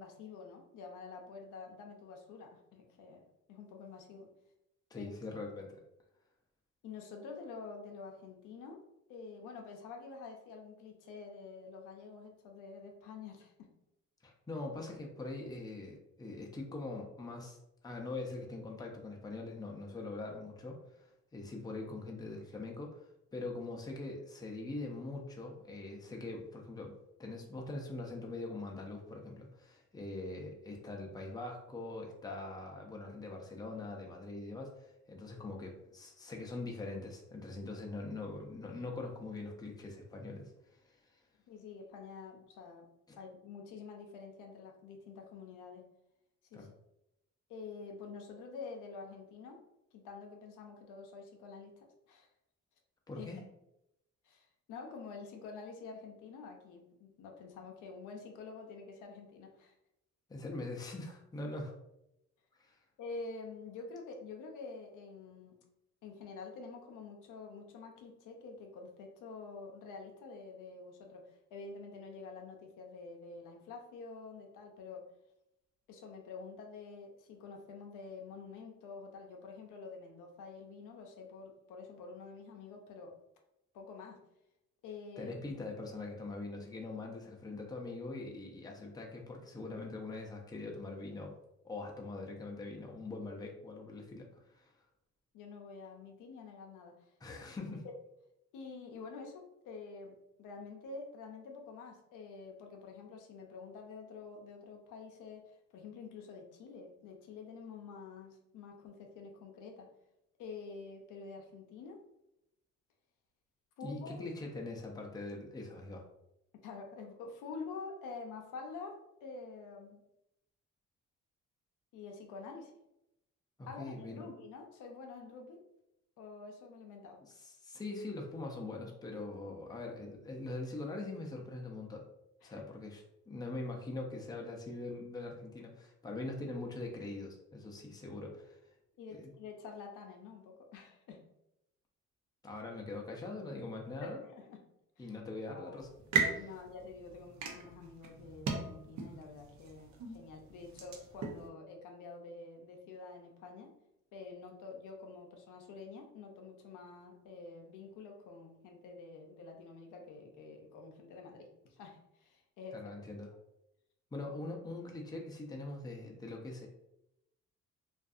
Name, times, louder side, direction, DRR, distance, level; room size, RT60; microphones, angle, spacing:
voice 1, 0.0-3.2 3.5-4.3 4.9-5.1 6.8-8.8 9.1-13.7 41.5-42.9 43.2-45.9 46.5-46.7 47.5-49.6 49.9-52.3 53.2-53.3 54.2-59.7 63.0-65.6 66.0-75.1 75.9-83.2 83.7-84.2 84.8-85.5 95.3-97.1 98.5-109.9 110.4-112.0 113.8-114.3 116.6-120.0 121.9-122.7 123.7-125.6 126.2-127.2 132.4-132.6 139.0-141.2 144.0-144.6 145.0-145.1 145.5-145.8 146.4-153.7 154.1-162.8, left 4 dB, 85° left, 2 dB, 0.6 m, -48 dB
voice 2, 4.9-5.8 14.2-17.6 17.8-40.5 41.1-41.2 43.1-43.2 46.5-46.7 53.1-53.4 60.3-61.8 62.6-62.8 85.2-91.4 91.6-94.7 97.2-97.8 113.8-116.0 123.6-124.3 127.2-132.1 132.4-138.6 139.1-139.3 142.4-144.2 145.0-145.9 146.3-146.4 162.7-163.3 164.1-166.7, left 2 dB, 15° left, 0 dB, 0.5 m, -43 dB
sound 1, 145.8-151.5, right 4 dB, 70° right, 0.6 m, -38 dB
2.5 x 2.4 x 2.4 m, 0.84 s
cardioid pair, 90°, 30 cm